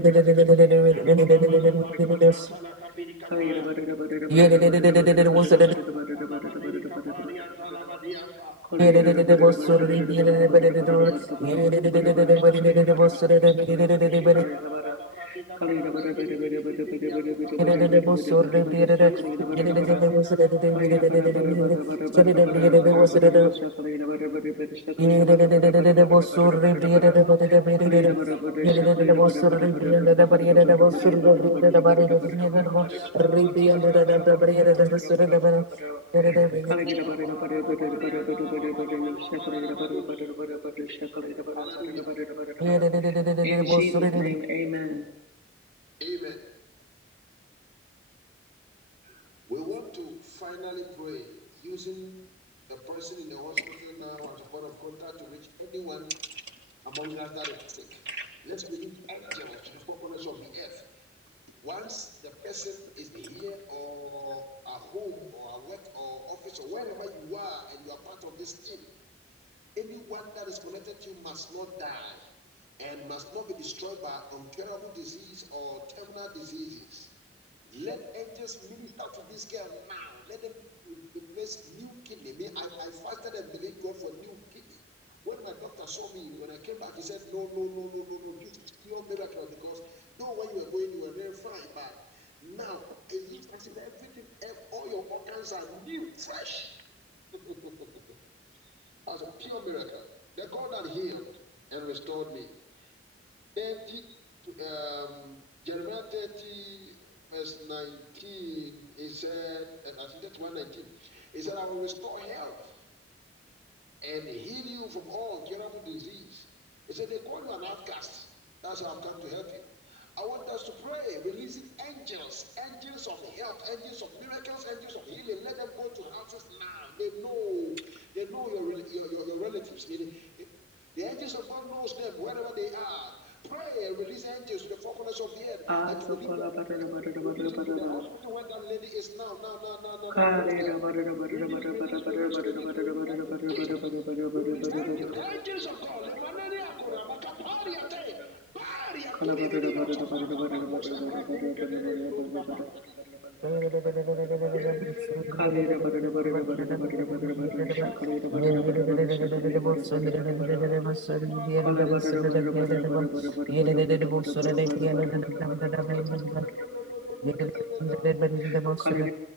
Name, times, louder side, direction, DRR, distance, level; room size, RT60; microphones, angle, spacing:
voice 1, 0.0-2.5 4.3-5.7 8.8-11.1 11.4-14.4 17.6-19.1 19.6-21.8 22.2-23.5 25.0-28.2 28.6-32.9 33.1-35.6 36.1-36.7 42.6-44.2 153.4-154.7 155.5-155.6 156.7-156.8 157.4-157.9 158.3-163.1 163.5-166.4 167.4-167.5 167.8-169.1, equal, 85° right, 11 dB, 0.8 m, -20 dB
voice 2, 0.9-3.7 5.4-8.6 9.2-13.3 14.1-17.9 19.0-23.5 26.9-29.8 30.9-34.8 36.9-40.2 41.5-42.1 46.0-46.4 49.0-52.2 52.7-56.1 56.8-58.0 58.4-60.8 61.6-68.9 69.8-72.3 72.8-77.1 77.7-84.8 85.2-96.7 97.3-97.9 99.1-100.1 100.4-101.3 101.7-102.9 103.6-104.0 104.4-106.9 107.3-112.8 114.0-116.5 116.9-118.3 118.6-130.5 131.0-140.8 141.2-143.9 144.3-152.6 154.5-158.6 159.5-162.8 164.4-168.8, left 2 dB, 40° right, 2 dB, 6.5 m, -39 dB
voice 3, 3.3-7.3 7.9-8.0 8.7-12.3 12.7-13.1 13.7-20.1 20.7-25.7 26.5-26.6 26.9-27.2 27.8-32.4 34.1-34.2 35.0-35.3 35.8-36.4 36.7-41.7 42.1-43.2 43.4-45.1 57.4-57.5 58.1-58.3 59.3-59.4 135.7-138.0 140.1-145.4 146.9-147.0 147.7-147.8 149.2-152.7 153.1-153.6 153.8-154.6 155.4-160.1 160.4-160.8 161.6-165.1 165.5-165.7 167.9-168.1 168.4-168.5 168.8-169.1, left 2 dB, 70° right, 3 dB, 4.0 m, -31 dB
29.0 x 25.0 x 5.8 m, 0.85 s
head